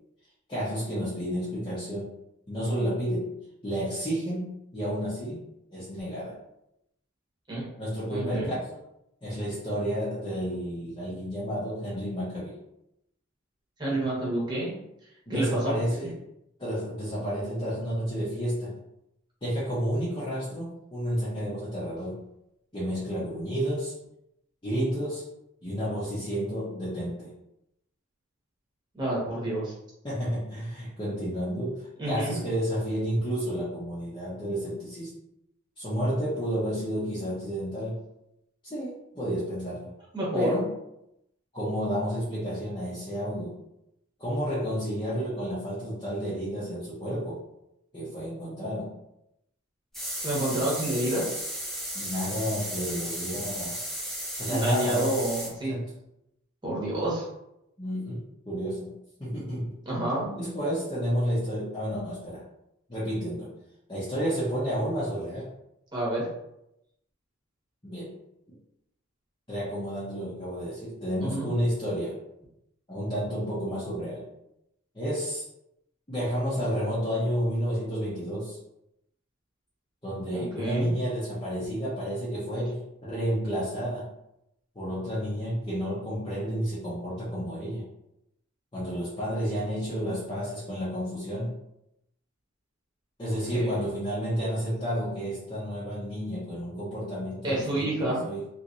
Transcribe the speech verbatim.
Casos que nos piden explicación. Y no solo la piden, la exigen y aún así es negada. Mm, Nuestro primer ujú. caso es la historia de alguien llamado Henry Maccabee. Henry Macabu, ¿qué? ¿Qué le pasó? Desaparece tras, desaparece tras una noche de fiesta. Deja como único rastro un mensaje de voz aterrador que mezcla gruñidos, gritos y una voz diciendo detente. Ah, por Dios. Continuando, casos Ujú. que desafían incluso la comodidad del escepticismo. Su muerte pudo haber sido quizá accidental. Sí, podías pensarlo. Mejor. Pero, ¿cómo damos explicación a ese audio? ¿Cómo reconciliarlo con la falta total de heridas en su cuerpo que fue encontrado? Lo encontraron sin heridas. Nada que hubiera, o sea, nada. Dañado, sí. Exacto. Por Dios. Ujú, curioso. Ajá. Después tenemos la historia. Ah, no, no, espera. Repitiendo. La historia se pone aún más surreal. A ver. Bien, reacomodando lo que acabo de decir. Tenemos Ujú. una historia, un tanto un poco más surreal. Es. Viajamos al remoto año mil novecientos veintidós, donde Ok. una niña desaparecida parece que fue reemplazada por otra niña que no comprende ni se comporta como ella. Cuando los padres ya han hecho las paces con la confusión, es decir, Ok. cuando finalmente han aceptado que esta nueva niña con un comportamiento Es su distinto es hija. su hija.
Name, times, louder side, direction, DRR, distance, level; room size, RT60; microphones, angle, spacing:
voice 1, 0.5-2.1 2.5-3.3 3.6-5.4 5.7-6.4 7.8-8.8 9.2-12.6 15.3-16.2 16.6-18.8 19.4-22.2 22.7-23.9 24.6-25.2 25.6-27.3 30.0-35.1 35.8-38.0 38.6-39.9 40.3-40.8 41.5-43.6 44.2-47.4 47.9-48.9 51.9-53.8 54.4-55.3 55.6-56.0 57.8-58.9 59.2-59.7 60.3-62.4 62.9-63.5 63.9-65.5 67.8-68.1 69.5-72.2 72.9-74.3 74.9-75.4 76.1-78.6 80.0-84.1 84.7-87.9 88.7-91.6 93.2-98.5, equal, 20° left, -10 dB, 0.9 m, -31 dB
voice 2, 8.1-8.5 13.8-14.7 15.3-15.8 28.9-29.7 32.0-32.4 40.1-40.5 50.2-51.4 54.4-55.8 56.6-57.2 59.9-60.4 65.9-66.3 71.2-71.5 80.3-81.0 93.5-93.7 97.4-98.2, right 1 dB, 20° right, -6 dB, 1.2 m, -29 dB
sound 1, 49.9-55.5, right 1 dB, ahead, 0.6 m, -34 dB
3.2 x 3.1 x 2.6 m, 0.82 s
head